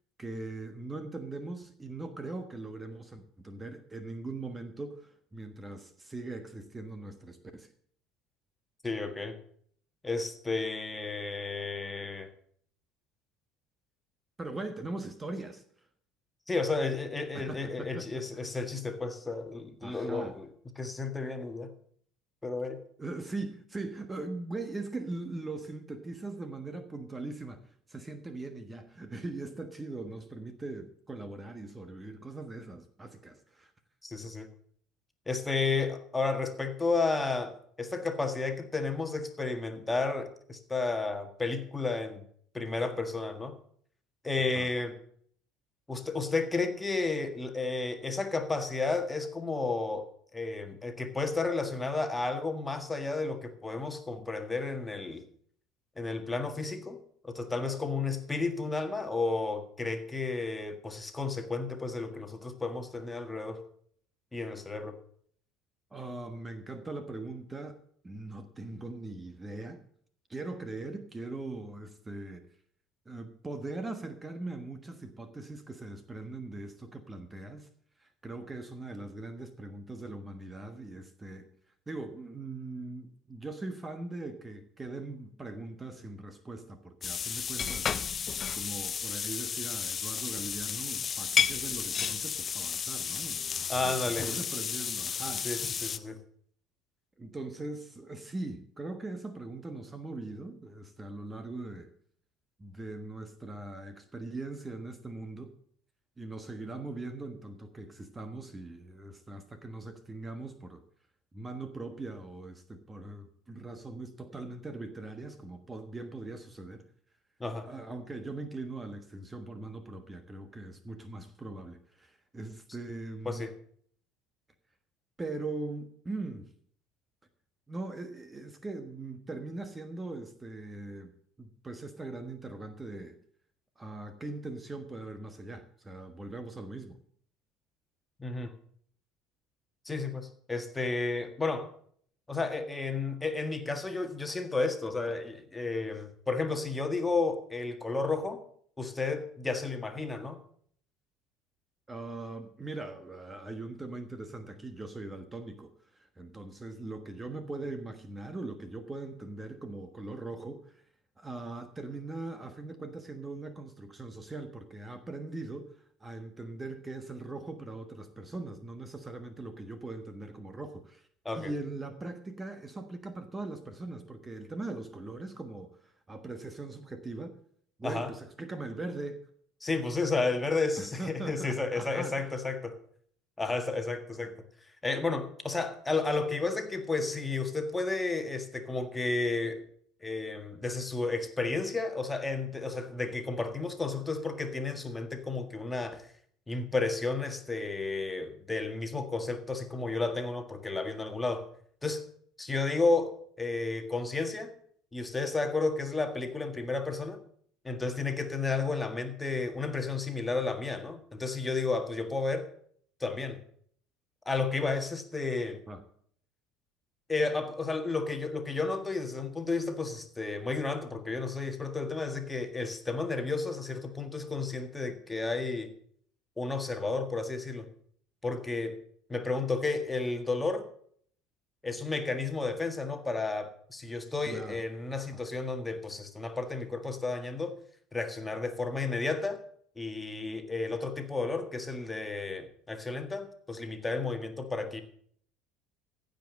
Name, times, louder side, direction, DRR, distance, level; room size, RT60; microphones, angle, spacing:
voice 1, 0.2-7.7 14.4-15.6 17.3-18.4 19.8-20.4 23.0-27.6 27.9-33.7 44.5-44.7 65.9-67.8 68.0-69.8 70.3-72.5 73.0-77.7 78.0-81.5 81.9-87.9 88.5-95.5 97.2-101.9 102.6-105.5 106.2-110.8 111.3-116.8 117.7-123.4 125.2-126.5 127.7-133.2 133.8-137.0 151.9-160.8 161.2-165.7 166.0-171.1 171.3-177.4 177.8-179.2 180.8-182.2 215.7-215.8 234.3-234.6 234.9-235.3, right 2 dB, 20° right, 8 dB, 1.3 m, -41 dB
voice 2, 8.8-9.4 10.0-12.3 16.5-20.5 20.8-21.7 22.4-22.8 34.0-34.5 35.3-42.2 42.5-43.6 44.2-45.0 45.9-50.0 50.3-55.2 56.0-57.0 57.2-63.6 64.3-65.0 93.7-94.3 95.4-96.2 117.4-117.7 123.3-123.5 138.2-138.5 139.9-141.7 142.3-148.4 148.8-150.4 171.3-171.5 177.8-178.1 179.6-182.8 183.4-184.3 184.8-189.6 190.0-196.1 196.5-201.5 201.8-202.0 202.4-204.5 204.9-207.2 207.6-212.5 213.0-213.4 214.3-215.6 217.1-225.7 226.4-227.7 228.2-228.8 229.1-230.7 231.6-237.6 237.9-239.4 239.8-244.8, left 3 dB, 15° left, 7 dB, 1.7 m, -32 dB
sound 1, 87.0-96.0, left 7 dB, 40° left, 0.6 m, -32 dB
15.0 x 5.3 x 7.4 m, 0.62 s
hypercardioid pair, 70°, 0 cm